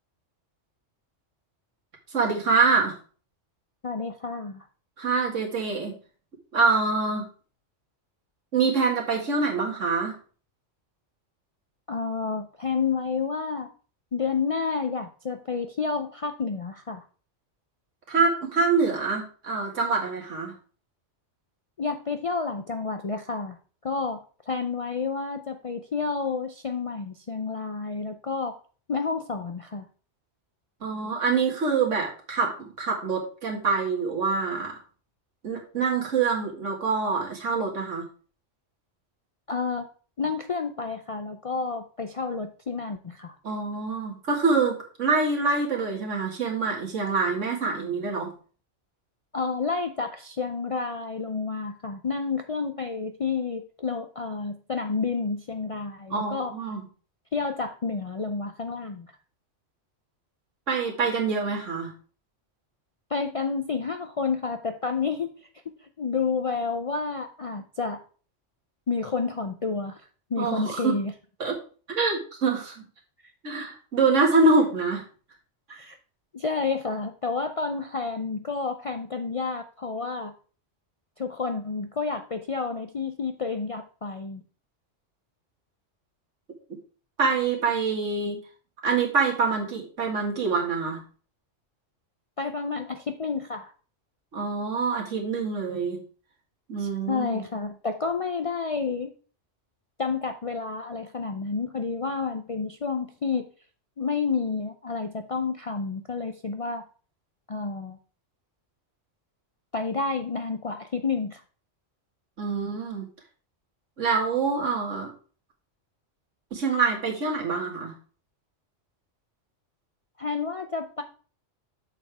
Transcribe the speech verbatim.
สวัสดีค่ะสวัสดีค่ะค่ะเจเจเอ่อมีแพลนจะไปเที่ยวไหนบ้างคะเอ่อแพลนไว้ว่าเดือนหน้าอยากจะไปเที่ยวภาคเหนือค่ะภาคภาคเหนือเอ่อจังหวัดอะไรคะอยากไปเที่ยวหลายจังหวัดเลยค่ะก็แพลนไว้ว่าจะไปเที่ยวเชียงใหม่เชียงรายแล้วก็แม่ฮ่องสอนค่ะอ๋ออันนี้คือแบบขับขับรถกันไปหรือว่านนั่งเครื่องแล้วก็เช่ารถนะคะเอ่อนั่งเครื่องไปค่ะแล้วก็ไปเช่ารถที่นั่นค่ะอ๋อก็คือไล่ไล่ไปเลยใช่ไหมคะเชียงใหม่เชียงรายแม่สายอย่างนี้ได้เหรอเอ่อไล่จากเชียงรายลงมาค่ะนั่งเครื่องไปที่โลเอ่อสนามบินเชียงรายอ๋อแล้วก็เที่ยวจากเหนือลงมาข้างล่างค่ะ ไปไปกันเยอะไหมคะไปกันสี่ห้าคนค่ะแต่ตอนนี้ดูแววว่าอาจจะมีคนถอนตัวอ๋อ มีคนเท ดูน่าสนุกนะใช่ค่ะแต่ว่าตอนแพลนก็แพลนกันยากเพราะว่าทุกคนก็อยากไปเที่ยวในที่ที่ตัวเองอยากไปไปไปอันนี้ไปประมาณกี่ไปมันกี่วันนะคะ ไปประมาณอาทิตย์หนึ่งค่ะอ๋ออาทิตย์หนึ่งเลยอืมใช่ค่ะแต่ก็ไม่ได้จำกัดเวลาอะไรขนาดนั้นพอดีว่ามันเป็นช่วงที่ไม่มีอะไรจะต้องทำก็เลยคิดว่าเอ่อ ไปได้นานกว่าอาทิตย์หนึ่งค่ะอืมแล้วเออเชียงรายไปเที่ยวไหนบ้างอะคะแทนว่าจะไป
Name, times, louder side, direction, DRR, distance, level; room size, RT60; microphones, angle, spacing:
voice 1, 2.1-3.0 5.0-5.9 6.5-7.3 8.5-10.2 18.1-20.5 30.8-34.8 35.4-38.1 43.4-48.3 56.1-56.8 60.7-61.9 70.4-71.0 71.4-71.6 71.9-72.9 73.4-75.0 87.2-88.4 88.8-91.0 94.3-96.0 96.7-97.4 112.4-113.1 114.0-115.1 116.5-117.9, right 4 dB, 85° right, 0 dB, 2.1 m, -25 dB
voice 2, 3.8-4.7 11.9-13.7 14.1-17.0 21.8-23.6 23.8-24.2 24.5-28.6 28.9-29.8 39.5-39.9 40.2-43.4 49.3-56.5 57.3-59.1 63.1-68.0 68.9-71.1 75.7-76.0 76.3-80.3 81.2-84.4 92.4-93.7 96.8-99.1 100.0-103.5 104.0-106.8 107.5-108.0 109.7-111.4 120.2-121.0, left 4 dB, 50° left, 6 dB, 0.4 m, -30 dB
7.7 x 6.4 x 3.3 m, 0.39 s
omnidirectional pair, 1.2 m